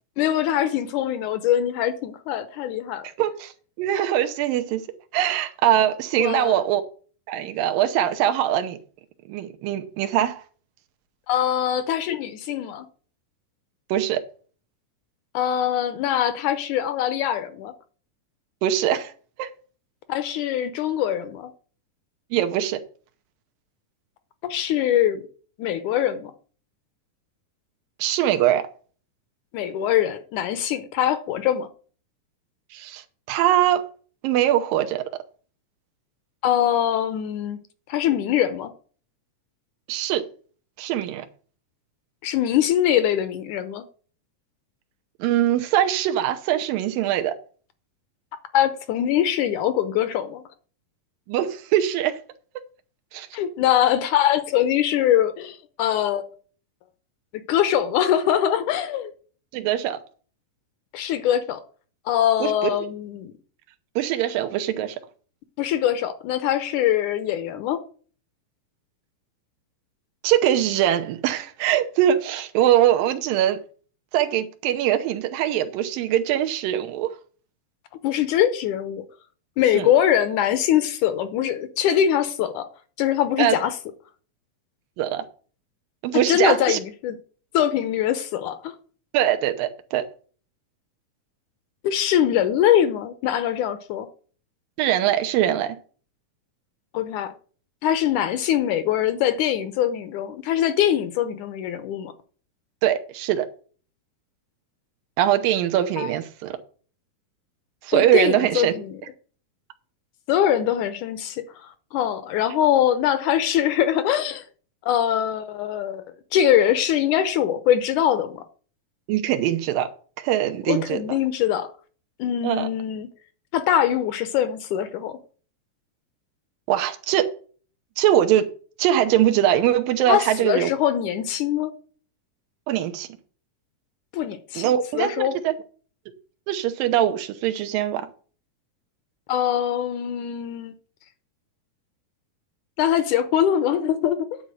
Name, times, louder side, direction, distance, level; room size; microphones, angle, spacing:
voice 1, 0.2-3.1 6.2-6.6 11.3-12.9 15.3-17.7 20.1-21.5 24.4-25.2 25.6-26.3 29.5-31.7 36.4-37.6 37.9-38.7 42.2-43.9 48.5-50.4 53.3-56.3 57.3-59.1 60.9-61.6 62.1-63.3 65.6-67.8 78.0-79.0 79.6-82.7 83.0-83.7 86.1-87.2 87.5-88.8 91.8-94.1 96.9-97.3 97.8-102.1 106.0-106.1 107.9-109.0 110.3-111.4 111.9-114.4 114.8-116.0 116.3-118.4 120.7-121.7 122.2-123.1 123.5-125.2 130.1-131.7 134.1-135.4 139.3-140.7 142.8-144.4, left 10 dB, 75° left, 2.0 m, -22 dB
voice 2, 3.2-3.5 3.8-4.9 5.1-6.8 7.3-8.8 9.3-10.4 13.9-14.2 18.6-19.1 19.4-19.5 22.3-22.8 28.0-28.7 32.7-33.8 34.2-35.0 39.9-40.3 40.8-41.3 45.2-47.3 51.3-52.2 53.1-53.3 59.5-60.0 62.4-62.5 64.0-65.0 70.2-73.6 74.1-77.1 79.7-79.9 83.4-83.6 85.0-85.2 86.0-86.8 89.1-90.0 94.8-95.8 102.8-103.5 105.2-106.6 107.8-108.7 119.1-119.9 120.2-121.0 122.4-122.7 126.7-127.3 128.0-128.5 128.8-130.7 132.7-133.1 134.6-135.6 136.5-138.1, right 11 dB, 85° right, 2.6 m, -22 dB
10.0 x 4.2 x 7.7 m
omnidirectional pair, 3.9 m